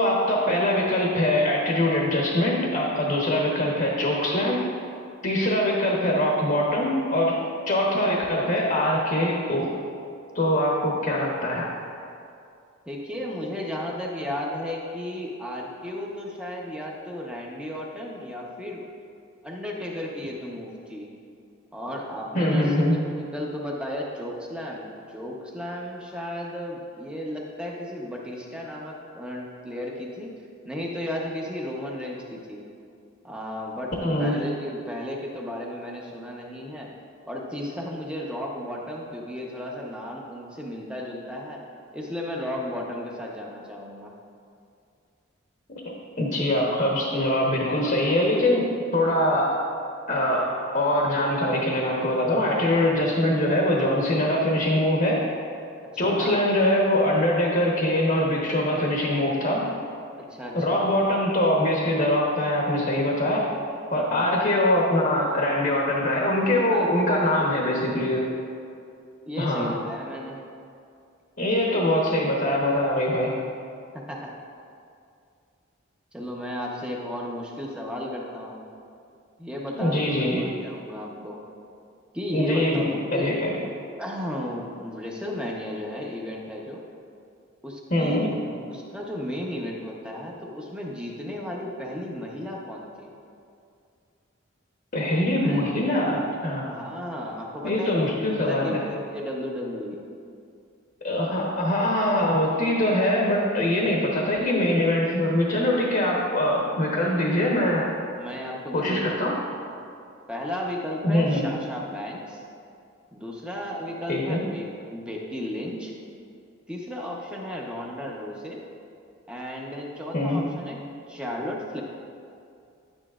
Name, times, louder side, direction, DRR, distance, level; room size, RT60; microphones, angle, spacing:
voice 1, 0.0-4.7 5.2-7.4 7.7-9.7 10.3-11.7 22.3-23.0 34.0-34.3 45.8-49.6 50.1-55.2 56.0-59.7 60.5-63.4 63.9-68.2 69.4-69.7 71.4-73.3 79.8-80.4 82.3-83.5 87.9-88.3 94.9-96.6 97.6-98.8 101.0-107.9 108.7-109.3 111.0-111.4 114.1-114.4 120.1-120.4, left 1 dB, 45° left, -3 dB, 1.1 m, -23 dB
voice 2, 12.9-18.8 19.4-21.1 21.7-30.3 30.6-32.6 33.2-36.9 37.3-41.6 41.9-44.1 56.0-56.4 60.3-60.9 63.9-64.3 66.7-68.1 69.3-70.4 73.9-74.4 76.1-78.7 79.4-81.4 82.1-83.4 84.0-86.8 87.6-93.1 95.4-95.7 96.7-100.1 108.1-109.4 109.7-109.8 110.3-112.4 113.1-116.0 116.7-118.6 119.3-121.8, left 1 dB, 5° right, -2 dB, 0.9 m, -34 dB
10.0 x 9.1 x 2.5 m, 2.4 s
head